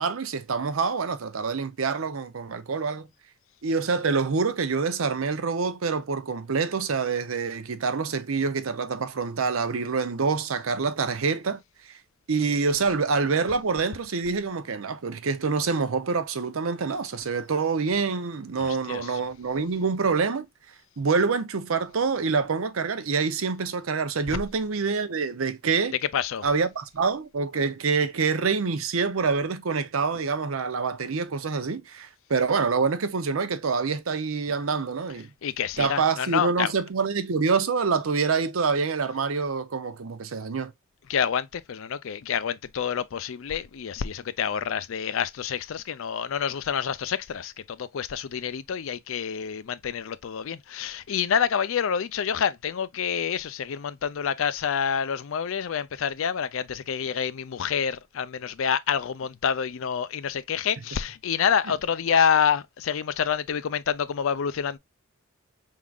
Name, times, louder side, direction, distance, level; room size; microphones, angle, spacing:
voice 1, 0.0-3.1 3.6-11.6 11.9-12.0 12.3-20.5 21.0-26.0 26.4-35.3 35.8-40.7, right 5 dB, 75° right, 0.6 m, -26 dB
voice 2, 18.6-19.0 26.1-26.4 35.4-36.7 41.1-64.8, left 7 dB, 70° left, 0.4 m, -27 dB
4.6 x 3.7 x 2.3 m
head